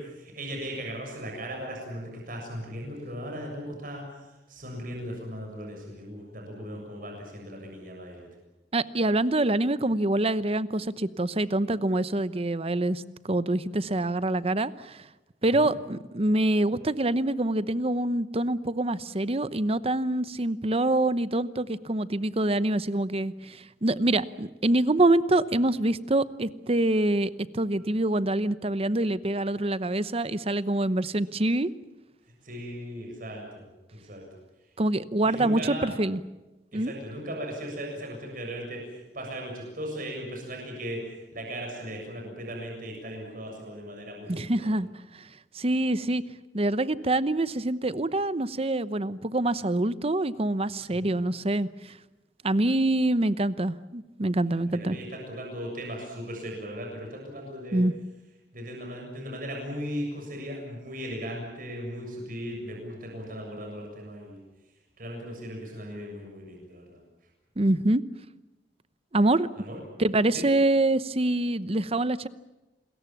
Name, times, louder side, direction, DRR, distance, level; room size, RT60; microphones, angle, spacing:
voice 1, 0.0-4.0 4.5-8.3 15.6-15.7 32.4-33.7 33.9-34.3 35.2-35.9 36.7-44.7 51.0-51.1 54.7-57.8 58.5-64.4 65.0-67.0 69.6-69.8 70.3-70.4, equal, 55° right, 1 dB, 7.3 m, -37 dB
voice 2, 8.7-15.0 15.4-31.7 34.8-36.2 36.7-36.9 44.3-44.9 45.1-45.2 45.5-46.2 46.5-52.0 52.4-55.0 57.7-57.9 67.6-68.0 69.1-69.5 70.0-72.3, right 1 dB, 35° right, 15 dB, 0.9 m, -25 dB
28.5 x 21.5 x 7.3 m, 1.0 s
head